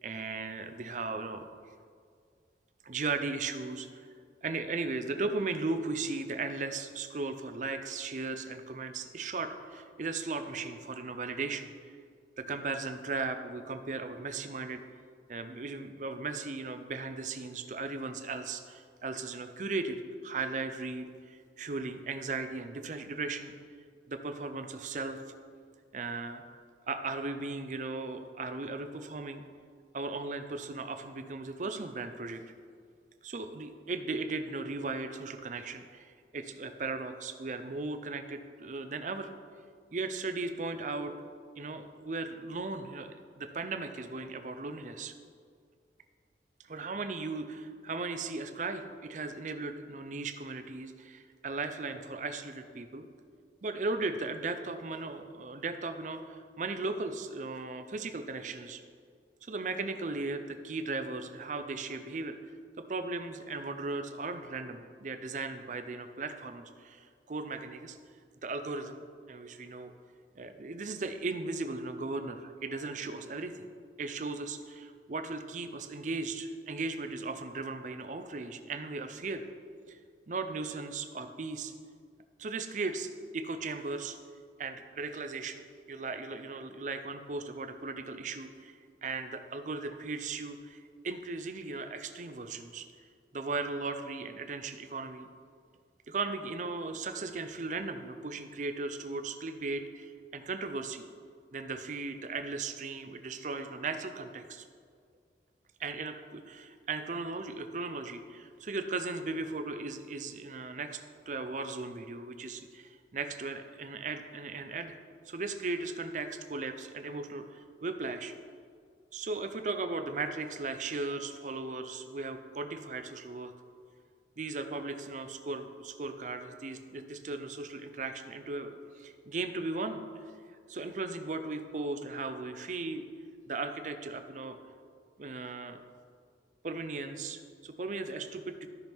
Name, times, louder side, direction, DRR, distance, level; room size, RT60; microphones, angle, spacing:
voice 1, 0.0-1.5 2.8-4.1 4.4-11.7 12.4-14.8 15.3-23.5 24.1-25.2 25.9-29.4 29.9-32.4 33.2-39.3 39.9-41.1 41.6-45.1 46.7-53.0 53.6-58.8 59.4-62.4 62.8-68.0 68.4-69.9 70.4-73.7 74.0-79.5 79.9-80.0 80.3-81.7 82.4-84.2 84.6-92.9 93.3-95.3 96.1-101.0 101.5-104.7 105.8-111.0 111.3-115.0 115.2-118.3 119.1-123.5 124.4-130.3 130.7-133.0 133.5-134.6 135.2-135.8 136.6-138.7, right 3 dB, 45° right, 8 dB, 0.5 m, -37 dB
13.0 x 6.0 x 3.5 m, 2.1 s
head